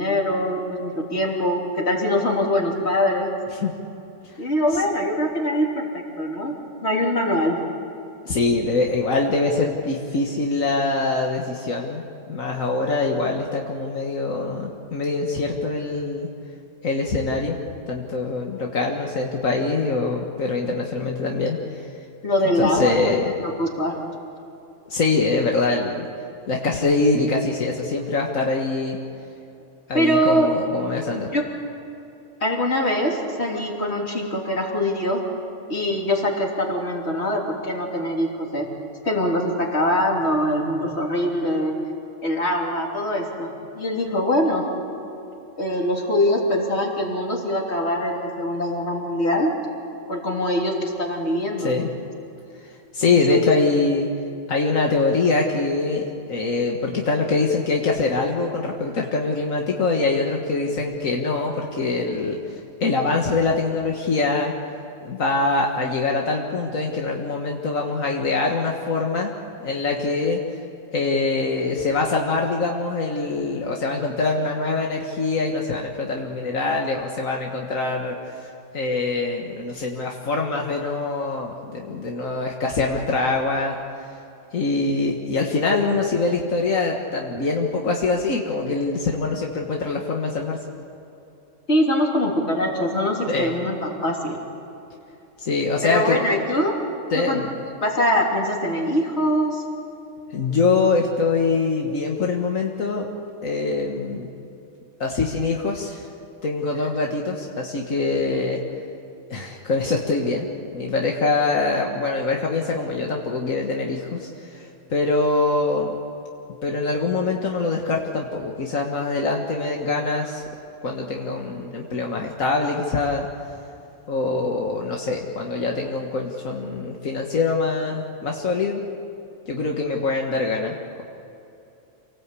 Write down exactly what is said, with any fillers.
dinero, no es nuestro tiempo, ¿qué tal si no somos buenos padres? Y digo, bueno, yo creo que nadie es perfecto, ¿no? No hay un manual. Sí, debe, igual debe ser difícil la decisión, más ahora igual está como medio, medio incierto el, el escenario, tanto local, no sé, en tu país, o, pero internacionalmente también. Lo del Entonces, agua, sí, es verdad, la escasez hídrica, sí, sí, eso siempre va a estar ahí, ahí pero como, como amenazando. Yo alguna vez salí con un chico que era judío y yo saqué este argumento, ¿no? De por qué no tener hijos, ¿eh? Es que el mundo se está acabando, el mundo es horrible, el agua, todo esto. Y él dijo, bueno, eh, los judíos pensaban que el mundo se iba a acabar en la Segunda Guerra Mundial por cómo ellos lo estaban viviendo. Sí, sí, de hecho hay, hay una teoría que, eh, porque están los que dicen que hay que hacer algo con respecto al cambio climático y hay otros que dicen que no, porque el, el avance de la tecnología va a llegar a tal punto en que en algún momento vamos a idear una forma en la que eh, se va a salvar, digamos, el, o se va a encontrar una nueva energía y no se van a explotar los minerales, o se van a encontrar, eh, no sé, nuevas formas de no, de, de no escasear nuestra agua. Y, y al final, uno si ve la historia, también un poco ha sido así, como que el ser humano siempre encuentra la forma de salvarse. Sí, somos como cucarachas, no nos experimenta tan fácil. Sí, o sea pero, que... Bueno, ¿y tú? Te... ¿Tú vas a, piensas tener hijos? Yo estoy bien por el momento, eh, así sin hijos, tengo dos gatitos, así que con eso estoy bien. Mi pareja, bueno, mi pareja piensa como yo, tampoco quiere tener hijos, pero, pero en algún momento no lo descarto tampoco, quizás más adelante me den ganas cuando tenga un empleo más estable quizás, o no sé, cuando ya tenga un colchón financiero más, más sólido, yo creo que me pueden dar ganas.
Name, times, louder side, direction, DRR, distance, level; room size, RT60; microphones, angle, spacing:
voice 1, 0.0-3.3 4.4-7.6 22.2-24.0 29.9-30.6 31.3-31.4 32.4-35.2 35.7-38.7 39.0-41.8 42.2-44.7 45.6-49.5 50.1-51.7 53.1-53.4 91.7-94.4 95.8-96.8 97.3-97.4 97.8-99.6, left 1 dB, 55° left, 0 dB, 3.4 m, -23 dB
voice 2, 8.2-16.3 16.8-17.6 17.9-21.8 22.6-23.3 24.9-26.1 26.5-29.0 29.9-31.3 51.6-51.9 52.9-54.1 54.5-64.5 65.0-69.3 69.6-70.4 70.9-83.8 84.5-90.6 93.3-93.5 95.4-96.2 97.1-97.5 100.3-103.1 103.4-104.3 105.0-106.1 106.4-108.6 109.3-116.0 116.6-120.4 120.8-123.3 124.1-128.8 129.5-131.0, left 3 dB, 85° left, 0 dB, 2.0 m, -24 dB
27.5 x 18.5 x 8.4 m, 2.7 s
omnidirectional pair, 1.4 m